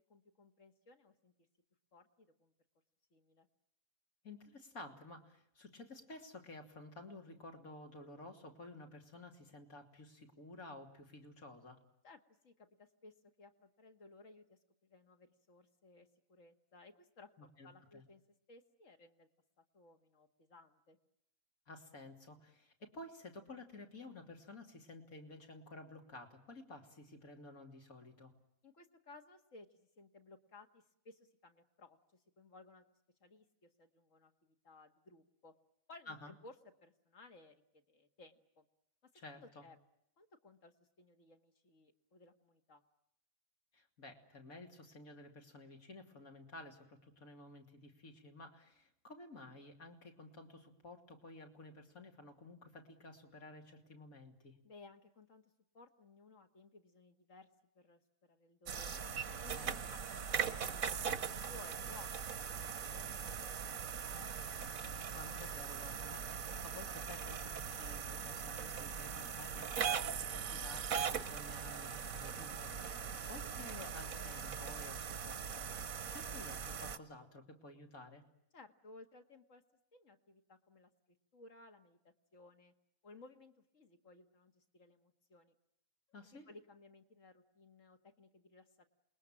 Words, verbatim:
con più comprensione o sentirsi più forti dopo un percorso simile. È interessante, ma succede spesso che affrontando un ricordo doloroso poi una persona si senta più sicura o più fiduciosa? Certo, sì, capita spesso che affrontare il dolore aiuti a scoprire nuove risorse e sicurezza e questo Ma rafforza la pensate. fiducia in se stessi e rende il passato meno pesante. Ha senso. E poi se dopo la terapia una persona si sente invece ancora bloccata, quali passi si prendono di solito? In questo caso, se ci si sente bloccati, spesso si cambia approccio, si coinvolgono altri specialisti o si aggiungono attività di gruppo. Poi il Ah-ah, percorso è personale e richiede tempo. Ma secondo certo. te, quanto conta il sostegno degli amici o della comunità? Beh, per me il sostegno delle persone vicine è fondamentale, soprattutto nei momenti difficili, ma come mai anche con tanto supporto poi alcune persone fanno comunque fatica a superare certi momenti? Beh, anche con tanto supporto ognuno ha tempi e bisogni diversi per superare il dolore. Alcuni passano mesi senza aiuto e altri riescono a riprendere dopo pochi giorni. Quanto è vero, guarda, ma a volte penso che ci si possa poi sentire bloccati anche dopo tanti dati e poi aiuto. Oltre al tempo e al supporto, c'è poi anche qualcos'altro che può aiutare? Certo, oltre al tempo e al sostegno, attività come la scrittura, la meditazione o il movimento fisico aiutano a gestire le emozioni. Ah Piccoli sì? cambiamenti nella routine o tecniche di rilassamento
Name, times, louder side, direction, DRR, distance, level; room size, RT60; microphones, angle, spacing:
voice 1, 0.1-1.3 1.9-2.5 3.1-3.5 12.0-18.2 18.5-19.3 19.6-21.0 28.6-32.8 33.2-35.5 35.9-36.5 36.8-38.6 39.3-39.8 40.2-42.8 54.6-55.4 55.7-59.0 59.4-64.5 78.5-79.6 79.9-82.7 83.0-85.5 86.3-88.9, left 3 dB, 65° left, 5 dB, 2.2 m, -60 dB
voice 2, 4.2-11.8 17.4-18.0 21.7-28.3 36.1-36.3 39.1-39.6 43.7-54.6 59.5-59.7 65.1-78.2 86.1-86.5, left 2 dB, 80° left, 3 dB, 3.5 m, -53 dB
sound 1, 58.7-77.0, right 7 dB, 75° right, 1.6 m, -40 dB
28.0 x 21.0 x 8.9 m, 0.78 s
omnidirectional pair, 1.5 m